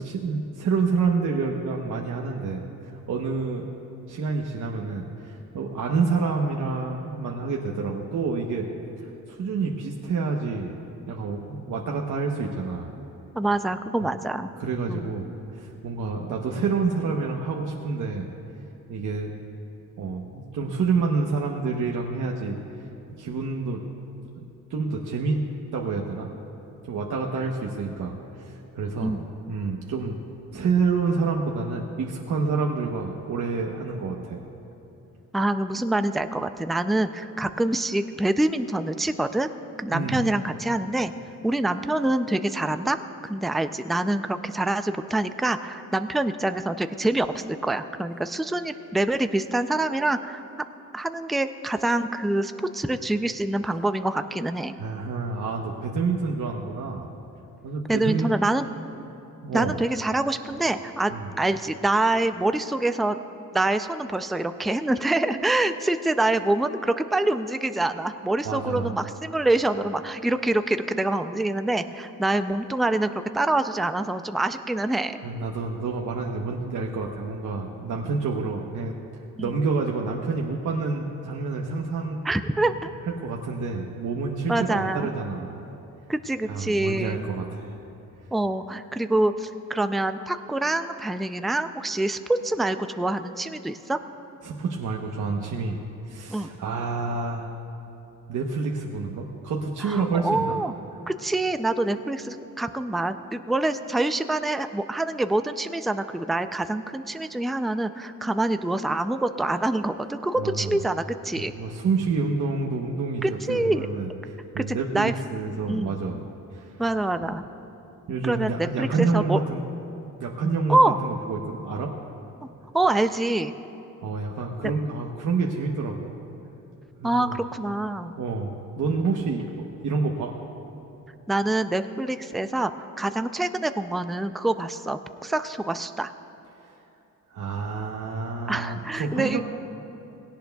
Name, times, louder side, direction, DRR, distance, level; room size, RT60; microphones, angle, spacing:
voice 1, 0.0-3.7 4.1-8.7 9.0-10.7 11.1-12.9 14.6-15.3 15.5-18.3 18.9-19.3 20.0-22.6 23.2-23.8 24.4-24.5 24.7-26.3 26.8-29.1 29.5-30.2 30.5-34.4 39.9-40.2 54.8-57.1 57.6-58.3 59.4-59.7 61.1-61.3 68.4-69.0 75.2-82.2 83.2-85.7 86.5-87.7 94.4-95.8 96.0-97.5 98.3-100.6 110.4-110.7 111.4-116.2 116.5-116.8 118.1-119.7 120.2-121.9 124.0-126.2 127.0-127.3 128.2-130.3 136.6-136.8 137.3-139.4, right 4 dB, 60° right, 0 dB, 1.0 m, -28 dB
voice 2, 13.3-14.5 14.9-15.1 29.0-29.3 35.3-39.5 39.8-41.1 41.4-43.0 43.2-50.4 50.9-54.7 57.9-58.6 59.5-63.2 63.5-75.2 79.4-79.5 82.2-82.9 84.5-85.1 86.1-87.2 88.3-94.0 96.3-96.5 99.8-100.7 101.1-111.5 113.2-113.9 114.6-115.1 115.7-116.0 116.8-117.4 118.2-119.4 120.7-121.0 122.4-122.5 122.7-123.5 127.0-128.1 131.3-136.1 138.5-139.4, right 2 dB, ahead, 9 dB, 0.3 m, -25 dB
19.5 x 17.5 x 2.3 m, 3.0 s
cardioid pair, 110°, 34 cm